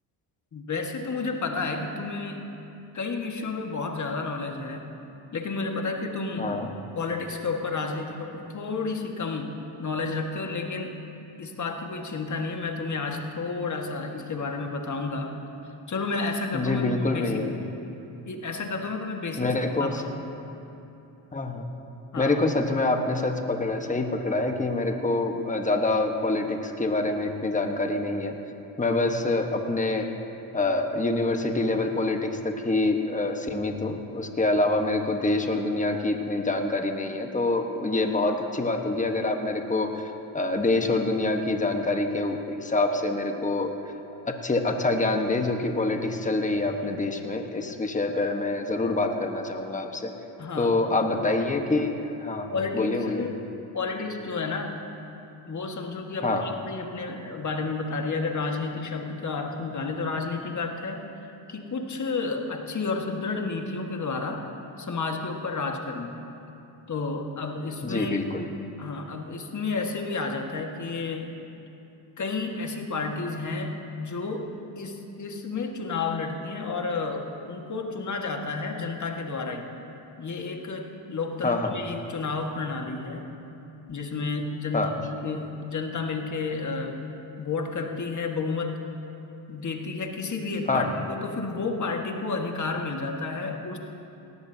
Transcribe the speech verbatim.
वैसे तो मुझे पता है कि तुम्हें कई विषयों में बहुत ज्यादा नॉलेज है, लेकिन मुझे पता है कि तुम हाँ। पॉलिटिक्स के ऊपर, राजनीति के ऊपर थोड़ी सी कम नॉलेज रखते हो। लेकिन इस बात की कोई चिंता नहीं है, मैं तुम्हें आज थोड़ा सा इसके बारे में बताऊंगा। चलो मैं ऐसा करता हूँ, जी मैं तुम्हें बिल्कुल भैया। बेसिक ऐसा करता हूँ मैं तुम्हें बेसिक से मेरे को बताता स- हूँ। हाँ हाँ। मेरे हाँ। को सच में आपने सच पकड़ा, सही पकड़ा है कि मेरे को अ, ज्यादा पॉलिटिक्स के बारे में इतनी जानकारी नहीं है। मैं बस अ, अपने यूनिवर्सिटी लेवल पॉलिटिक्स तक ही अ, सीमित हूँ। उसके अलावा मेरे को देश और दुनिया की इतनी जानकारी नहीं है। तो ये बहुत अच्छी बात होगी अगर आप मेरे को अ, देश और दुनिया की जानकारी के हिसाब से मेरे को अच्छे अच्छा ज्ञान दे, जो कि पॉलिटिक्स चल रही है अपने देश में। इस विषय पर मैं जरूर बात करना चाहूंगा आपसे। तो हाँ, आप बताइए कि हाँ हाँ, बोलिए पॉलिटिक्स बोलिए। पॉलिटिक्स जो है ना, वो समझो कि अब हाँ आपने ही अपने बारे में बता दिया। अगर राजनीति शब्द का अर्थ निकाले तो राजनीति का अर्थ है कि कुछ अच्छी और सुदृढ़ नीतियों के द्वारा समाज के ऊपर राज करना। तो अब जी इसमें, बिल्कुल। हाँ, अब इसमें ऐसे भी आ जाता है कि कई ऐसी पार्टीज हैं जो इस इसमें चुनाव लड़ती हैं, और उनको चुना जाता है जनता के द्वारा ही। ये एक हाँ लोकतंत्र में हाँ एक चुनाव प्रणाली है, जिसमें जनता हाँ मिलके जनता मिलके अ, वोट करती है, बहुमत देती है किसी भी एक हाँ पार्टी हाँ को, तो फिर वो पार्टी को अधिकार मिल जाता है उस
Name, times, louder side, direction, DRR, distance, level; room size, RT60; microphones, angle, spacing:
voice 1, 0.5-2.5 2.9-4.9 5.3-6.6 6.9-11.0 11.4-15.4 15.9-17.4 18.3-19.5 19.8-20.2 22.1-22.4 50.4-51.1 52.5-53.4 53.7-54.8 55.5-61.0 61.5-64.5 64.8-66.2 66.9-68.2 68.8-71.3 72.2-74.5 74.7-79.7 80.2-83.3 83.9-87.0 87.4-88.8 89.5-93.8, left 3 dB, 35° left, 3 dB, 1.7 m, -31 dB
voice 2, 6.4-6.7 16.5-17.5 19.4-20.0 21.3-21.7 22.2-28.3 28.8-30.1 30.5-43.7 44.2-50.1 50.6-53.3 56.2-56.5 67.8-68.5 81.4-81.7 84.7-84.9 90.7-90.9, left 2 dB, 15° left, 4 dB, 1.3 m, -26 dB
19.0 x 13.5 x 2.8 m, 2.9 s
supercardioid pair, 70°, 48 cm